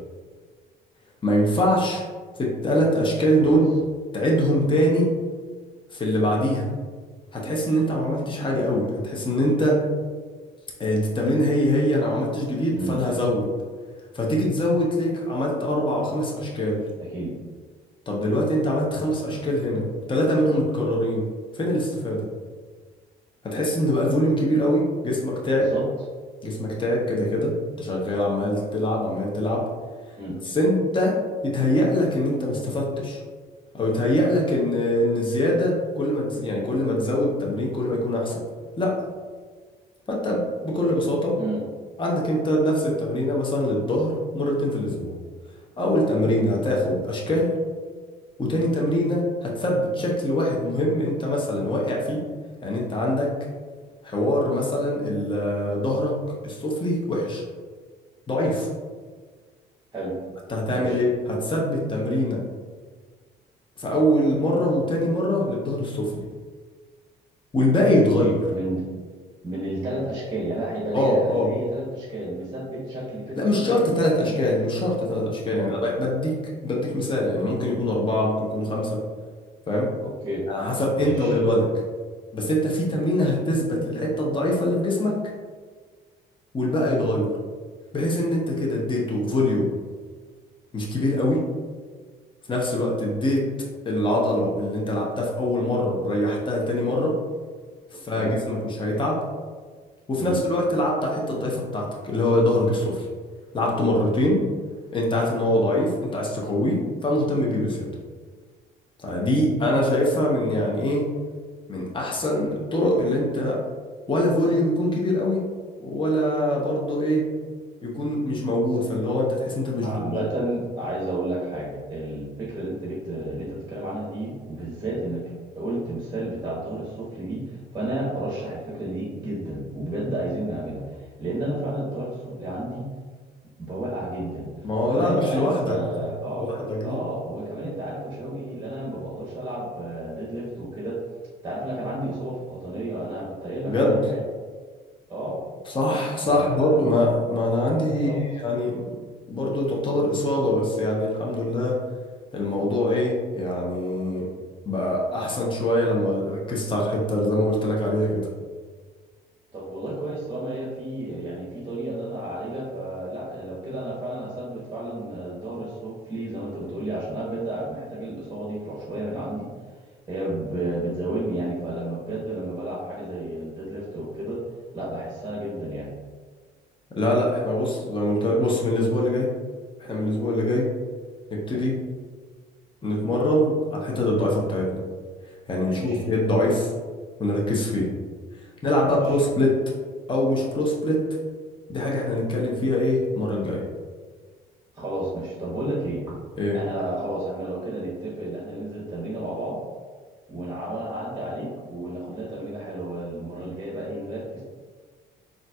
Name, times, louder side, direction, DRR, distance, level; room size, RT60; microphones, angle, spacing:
voice 1, 1.2-2.1 2.4-3.7 4.1-5.1 5.9-6.7 7.3-9.8 10.8-13.5 14.1-16.8 18.1-21.3 21.5-22.3 23.4-25.7 26.4-29.6 30.4-31.2 31.4-33.2 33.7-38.4 38.8-38.9 40.1-41.4 42.0-45.1 45.8-47.5 48.4-52.2 52.6-53.3 54.0-56.2 56.4-57.4 58.3-58.7 60.5-62.4 63.8-66.2 67.5-68.5 70.9-71.5 73.4-76.3 76.6-79.0 79.7-79.9 80.5-81.7 82.3-85.2 86.5-87.4 87.9-89.7 90.7-91.4 92.5-93.4 93.9-97.2 97.9-99.2 100.1-103.1 103.5-104.5 104.9-107.9 109.0-111.0 111.7-113.6 114.1-115.4 115.8-117.2 117.8-120.2 134.6-135.7 136.4-137.0 143.6-144.0 145.7-148.9 149.3-151.7 152.3-154.3 154.7-158.3 176.9-179.3 179.8-180.7 181.3-181.7 182.8-184.8 185.5-186.7 187.2-187.9 188.6-189.6 190.1-191.0 191.7-193.7 196.4-196.6, left 1 dB, 25° left, -3 dB, 0.8 m, -23 dB
voice 2, 17.0-17.3 25.6-25.8 30.2-30.3 41.4-41.6 59.9-60.1 60.7-61.0 68.5-68.8 69.4-73.9 74.2-74.3 75.5-75.7 80.0-80.4 81.0-81.4 83.2-83.3 98.1-98.3 100.2-100.4 119.8-125.2 125.5-132.9 133.6-136.5 136.8-141.0 141.4-144.2 145.1-145.4 146.2-146.8 147.9-148.2 159.5-169.5 170.1-174.4 174.7-175.9 181.5-181.7 185.6-186.0 188.8-189.2 194.7-196.1 196.5-199.6 200.3-204.4, right 1 dB, 20° right, -6 dB, 0.9 m, -31 dB
3.8 x 2.6 x 2.3 m, 1.5 s
supercardioid pair, 70°, 20 cm